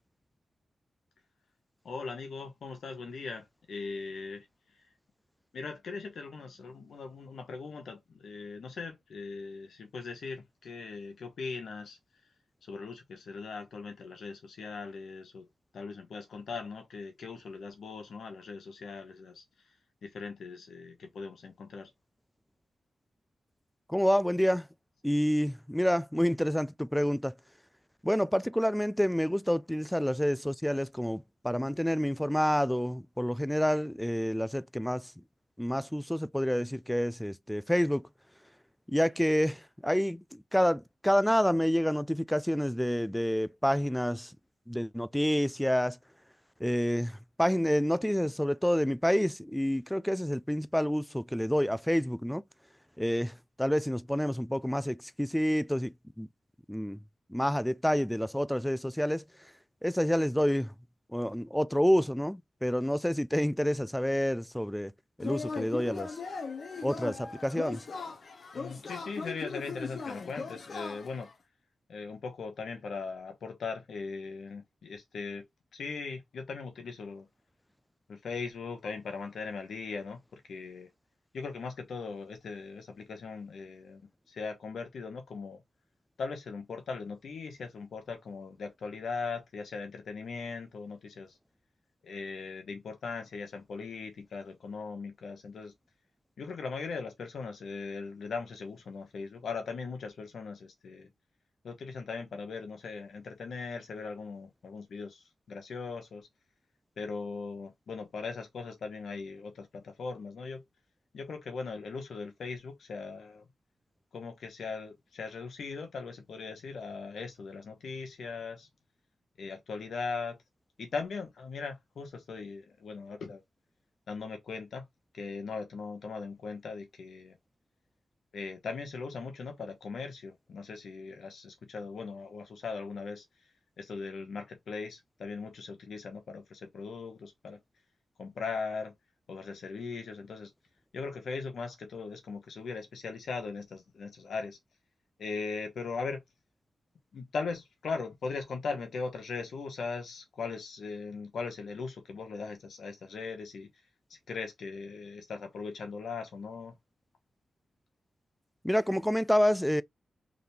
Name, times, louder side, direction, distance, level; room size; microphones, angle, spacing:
voice 1, 1.8-4.5 5.5-12.0 12.7-15.5 15.7-19.4 20.0-21.9 68.5-71.3 71.9-75.5 75.7-77.3 78.1-80.9 81.3-85.6 86.2-91.3 92.0-95.7 96.4-101.1 101.6-106.3 107.0-110.6 111.1-113.5 114.1-118.7 119.4-120.4 120.8-123.4 124.1-124.8 125.1-127.3 128.3-133.2 133.8-137.6 138.2-138.9 139.3-140.5 140.9-144.6 145.2-146.2 147.1-153.7 154.1-156.7, left 4 dB, 80° left, 1.2 m, -39 dB
voice 2, 23.9-24.6 25.0-27.3 28.0-35.1 35.6-38.1 38.9-40.2 40.5-44.3 44.7-46.0 46.6-52.4 53.0-56.3 56.7-57.0 57.3-59.2 59.8-60.7 61.1-64.9 65.2-66.1 66.8-67.8 158.6-159.8, equal, 5° left, 0.4 m, -28 dB
Yell / Cheering, 65.2-71.3, left 4 dB, 60° left, 1.0 m, -39 dB
3.8 x 2.7 x 3.3 m
cardioid pair, 55°, 0 cm